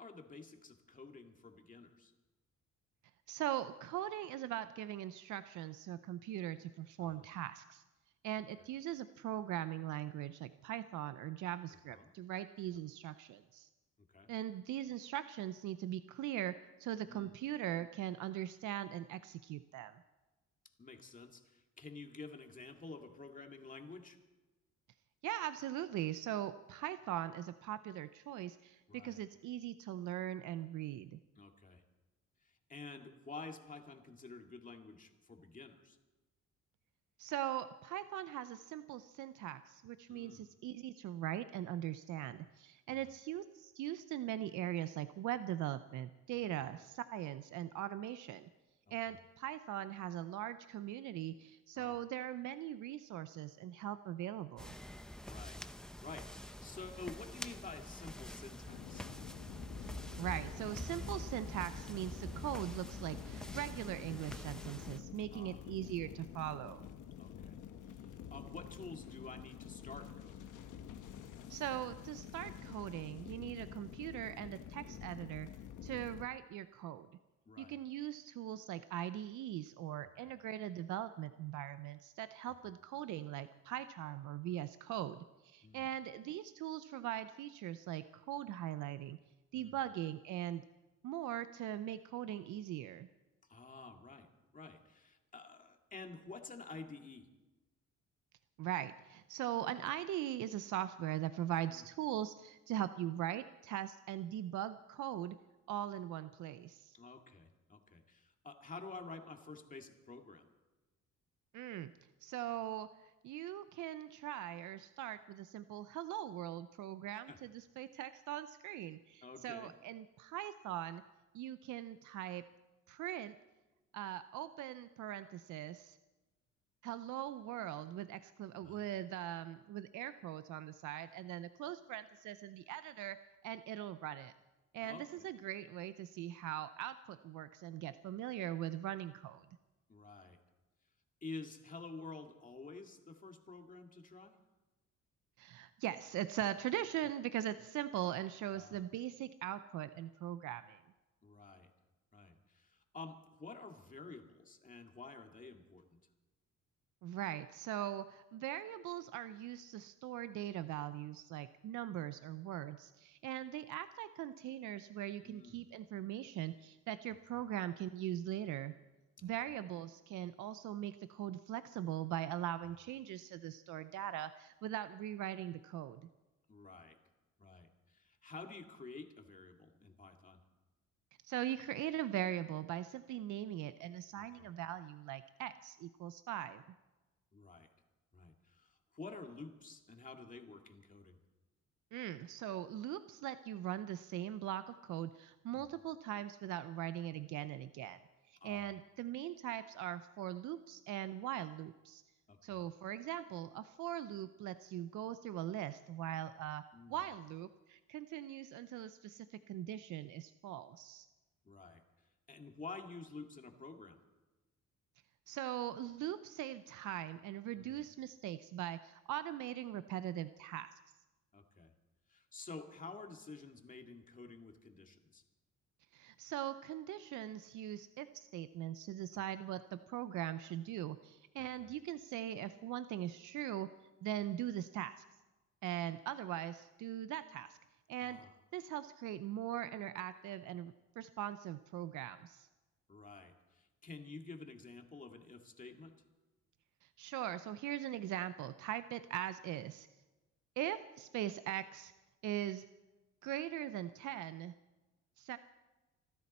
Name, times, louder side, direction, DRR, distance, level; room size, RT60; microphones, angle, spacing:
voice 1, 0.0-2.1 7.0-7.3 8.6-8.7 11.7-12.1 14.1-14.3 17.1-17.4 20.8-24.2 28.9-29.3 31.4-31.8 32.4-36.0 40.1-40.4 42.9-43.1 46.6-46.7 48.9-49.1 51.7-52.0 55.3-55.6 56.0-59.0 65.3-65.6 67.2-67.6 67.9-70.5 74.8-75.0 77.5-77.8 82.6-82.7 85.6-85.9 89.5-89.8 93.5-94.3 94.5-97.3 101.7-101.8 106.9-110.5 117.1-117.4 119.2-119.7 128.6-128.8 134.8-135.3 139.9-140.4 141.2-144.4 148.5-148.8 151.2-151.7 152.1-156.0 165.2-165.6 167.1-167.2 169.2-169.3 176.5-177.0 177.4-180.4 184.2-184.5 187.3-187.7 188.1-191.2 195.5-195.7 198.4-198.7 202.3-202.6 206.7-207.0 211.4-211.8 212.3-214.0 217.5-217.8 221.3-221.7 222.1-225.2 229.1-229.2 231.4-231.7 238.0-238.3 242.9-245.9, left 3 dB, 25° left, 4 dB, 2.1 m, -51 dB
voice 2, 3.3-7.8 8.2-13.7 14.3-16.5 16.8-20.0 25.2-31.2 37.2-48.5 48.9-54.8 60.2-66.9 71.5-75.5 75.8-77.1 77.6-89.2 89.5-90.6 91.0-93.1 98.6-105.4 105.7-107.0 111.5-111.9 112.2-121.0 121.3-122.4 122.9-123.4 123.9-126.0 126.8-133.2 133.4-134.3 134.7-139.5 145.4-150.8 157.0-168.7 169.2-176.1 181.2-186.6 191.9-198.0 198.3-202.0 202.4-206.6 206.9-211.1 215.3-220.8 225.9-233.7 234.0-235.0 235.6-237.6 237.9-238.2 238.5-242.5 246.8-249.9 250.6-251.9 252.2-252.6 253.2-254.5 255.2-255.4, right 12 dB, 75° right, 12 dB, 0.6 m, -41 dB
sound 1, 54.6-65.0, equal, ahead, 0.7 m, -47 dB
sound 2, 58.7-76.3, left 9 dB, 80° left, 1.2 m, -49 dB
25.5 x 13.0 x 4.2 m, 1.1 s
cardioid pair, 90°, 30 cm